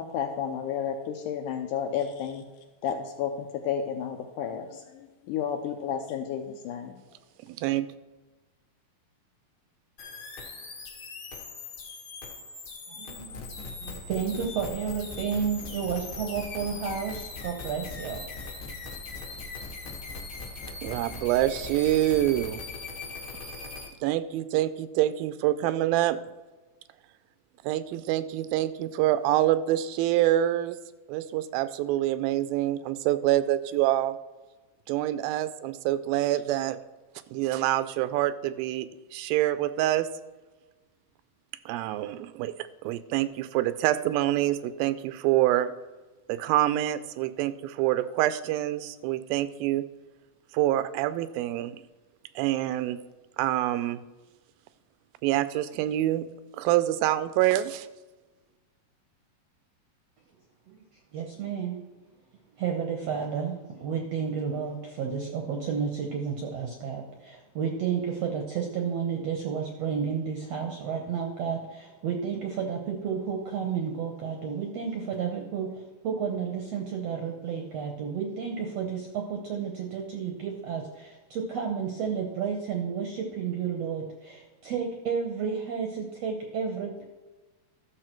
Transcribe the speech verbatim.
platform. I really appreciate it. I enjoyed everything that was spoken today and all the prayers. You all be blessed in Jesus' name. Thank you. Thank you for everything. It was a powerful house. God bless you. God bless you. Thank you, thank you, thank you for coming up. Thank you, thank you, thank you for all of the shares. This was absolutely amazing. I'm so glad that you all joined us. I'm so glad that you allowed your heart to be shared with us. Um, we, we thank you for the testimonies. We thank you for the comments. We thank you for the questions. We thank you for everything. And um, Beatrice, can you close us out in prayer? Yes, ma'am. Heavenly Father, we thank you, Lord, for this opportunity given to us, God. We thank you for the testimony this was bringing in this house right now, God. We thank you for the people who come and go, God. We thank you for the people who are going to listen to the replay, God. We thank you for this opportunity that you give us to come and celebrate and worshiping you, Lord. Take every hurt, take every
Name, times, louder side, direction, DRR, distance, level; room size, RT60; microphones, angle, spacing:
voice 1, 0.0-2.4 2.8-7.0, left 8 dB, 80° left, 5 dB, 1.9 m, -32 dB
voice 2, 7.5-7.9 20.8-22.6 24.0-26.2 27.6-30.8 31.1-34.2 34.9-36.8 37.3-40.1 41.7-42.5 42.8-45.7 46.3-49.9 50.5-51.8 52.4-53.0 53.4-54.0 55.2-56.3 56.5-57.9, right 14 dB, 90° right, 14 dB, 2.4 m, -26 dB
sound 1, 10.0-23.9, left 4 dB, 45° left, 1.8 m, -41 dB
voice 3, 12.9-13.4 13.8-18.2 60.7-60.8 61.1-61.8 62.6-87.1, right 6 dB, 75° right, 2 dB, 1.5 m, -31 dB
sound 2, 13.2-22.7, left 2 dB, 65° left, 1.3 m, -42 dB
12.5 x 6.7 x 4.5 m, 1.2 s
omnidirectional pair, 4.1 m